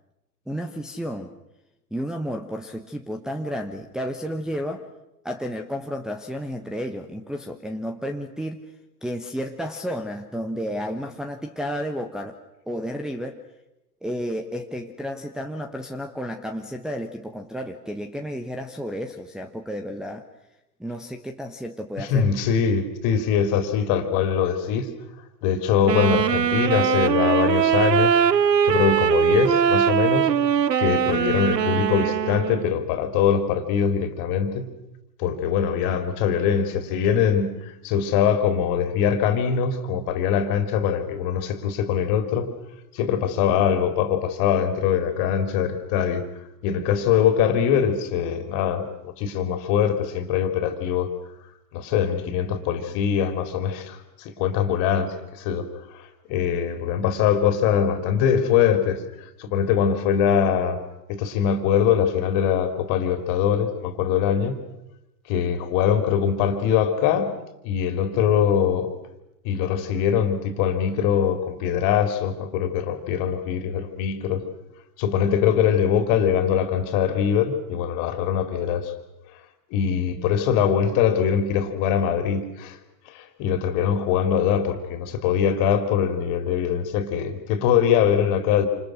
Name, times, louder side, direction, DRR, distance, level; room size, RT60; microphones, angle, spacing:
voice 1, 0.5-1.3 1.9-4.9 5.2-8.6 9.0-12.4 12.7-13.4 14.0-20.2 20.8-22.3, equal, ahead, 1 dB, 1.3 m, -32 dB
voice 2, 22.0-24.9 25.4-28.2 28.6-30.3 30.8-34.7 35.2-42.5 42.9-46.3 46.6-51.1 51.7-60.8 61.1-64.6 65.3-67.3 67.6-68.9 69.4-74.4 75.0-78.9 79.7-82.8 83.0-88.7, left 8 dB, 40° left, 9 dB, 3.3 m, -22 dB
Wind instrument woodwind instrument, 25.8-32.8, right 8 dB, 75° right, 0.9 m, -21 dB
28.5 x 27.5 x 6.4 m, 0.93 s
figure-of-eight pair, 95°, 50 cm